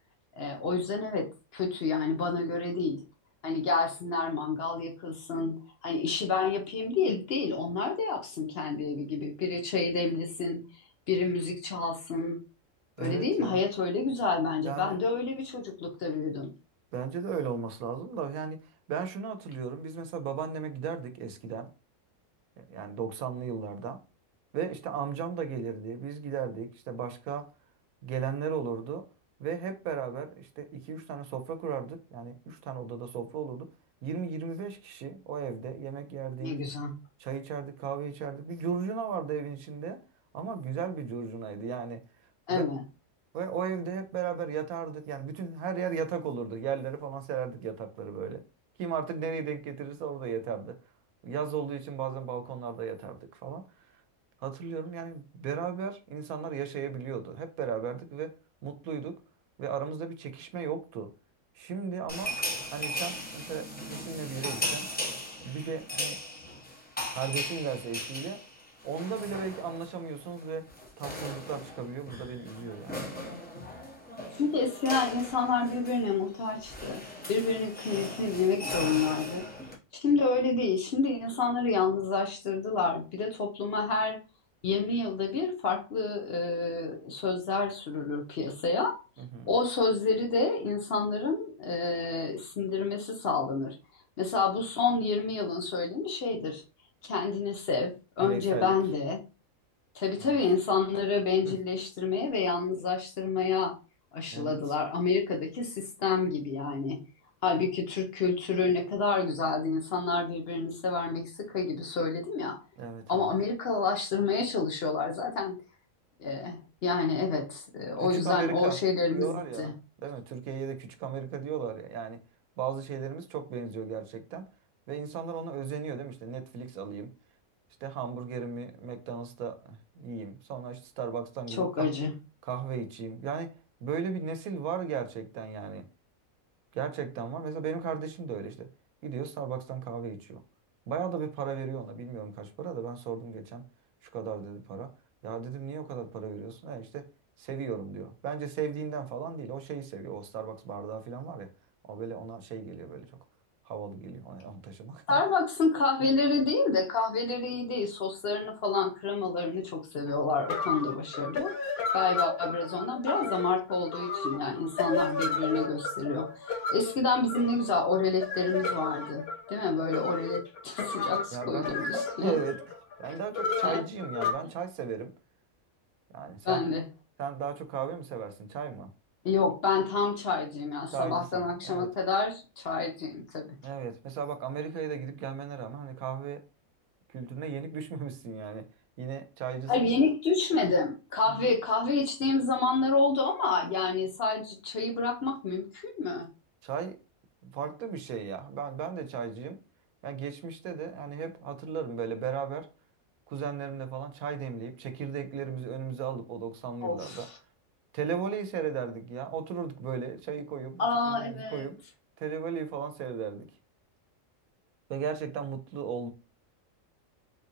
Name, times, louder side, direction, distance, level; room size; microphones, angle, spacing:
voice 1, 0.4-1.3 1.5-3.0 3.4-10.6 11.1-12.4 13.0-16.5 36.4-36.9 42.5-42.8 74.3-77.0 77.3-79.5 80.0-84.2 84.6-89.0 89.5-93.7 94.2-96.6 97.0-99.2 99.9-103.8 104.1-107.0 107.4-112.6 113.1-115.6 116.2-119.7 131.6-132.1 155.1-161.5 161.9-172.4 173.6-173.8 176.4-176.8 179.2-183.6 189.7-196.3 206.8-207.3 210.8-211.7, left 4 dB, 60° left, 0.7 m, -29 dB
voice 2, 13.0-13.7 14.6-15.0 16.9-18.6 18.9-21.7 22.6-24.0 24.5-27.5 28.0-29.0 29.4-33.7 34.0-36.5 37.2-40.0 40.3-42.0 42.5-42.6 43.3-48.4 48.8-50.8 51.2-53.6 54.4-58.4 58.6-59.1 59.6-61.1 61.6-62.4 62.7-64.9 65.4-66.2 67.1-68.4 68.8-70.7 71.0-73.1 89.2-89.5 98.2-98.7 100.2-100.4 101.4-101.6 104.3-104.6 112.8-113.3 118.0-118.8 119.1-119.7 120.0-122.2 122.6-124.5 124.9-127.1 127.8-131.9 132.4-133.5 133.8-135.8 136.7-138.7 139.0-140.4 140.9-143.6 144.1-144.9 145.2-147.0 147.4-151.5 151.9-153.1 153.7-155.2 171.3-172.6 173.0-175.1 176.1-176.6 177.2-178.9 180.9-181.9 183.6-186.4 187.1-188.7 189.0-189.9 191.3-191.5 196.6-197.0 197.4-199.6 200.0-202.7 203.3-207.3 207.9-211.8 212.2-213.5 214.9-216.1, right 7 dB, 85° right, 1.0 m, -36 dB
sound 1, 62.1-70.0 70.2-70.4 70.7-79.7, left 1 dB, 10° left, 0.4 m, -38 dB
sound 2, 160.1-160.2 160.4-174.3, left 5 dB, 90° left, 1.2 m, -33 dB
3.6 x 2.8 x 2.5 m
omnidirectional pair, 1.5 m